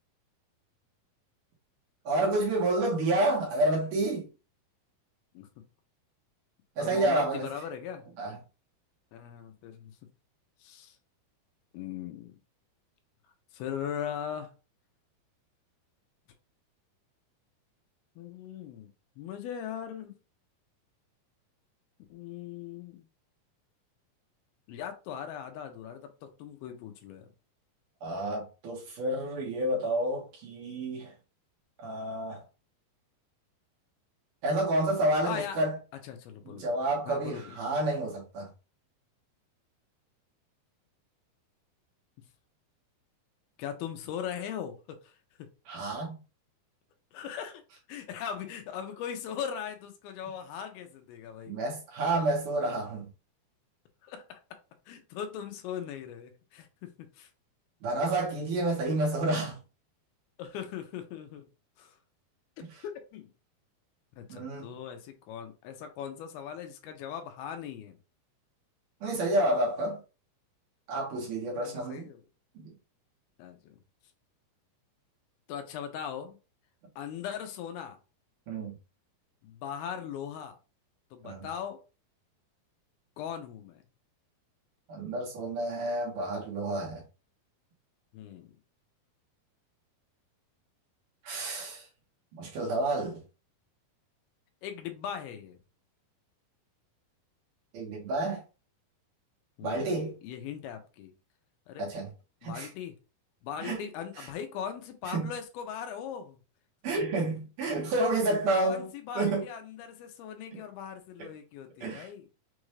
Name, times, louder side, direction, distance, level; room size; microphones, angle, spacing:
voice 1, 2.1-4.3 6.8-7.5 8.2-8.4 28.0-31.1 31.8-32.4 34.4-35.7 36.4-38.5 45.7-46.2 51.5-53.1 57.8-59.6 64.3-64.8 69.0-70.0 70.9-72.1 72.6-72.7 78.5-78.7 81.2-81.5 84.9-87.0 91.2-91.9 92.3-93.2 97.7-98.4 99.6-100.2 101.8-102.1 102.4-102.7 103.6-103.9 104.2-104.3 105.1-105.3 106.8-108.9 109.2-109.4 111.2-111.3 111.8-112.1, right 2 dB, 65° right, 2.4 m, -29 dB
voice 2, 6.8-8.1 9.1-10.0 10.6-11.0 11.7-12.4 13.5-14.5 18.2-18.9 19.2-20.2 22.1-23.1 24.7-27.3 35.2-35.6 36.0-36.8 37.1-37.6 43.6-45.5 47.1-47.6 47.9-51.6 54.0-54.6 54.9-57.3 60.4-61.5 61.8-62.0 62.8-63.3 64.2-68.0 71.6-72.2 73.4-73.8 75.5-76.4 77.0-78.0 79.4-80.6 81.1-81.8 83.2-83.8 88.1-88.5 94.6-95.6 99.6-99.9 100.2-101.1 101.7-101.9 102.4-102.9 103.4-106.4 108.5-112.3, left 8 dB, 80° left, 2.5 m, -39 dB
6.4 x 2.5 x 3.2 m
omnidirectional pair, 4.5 m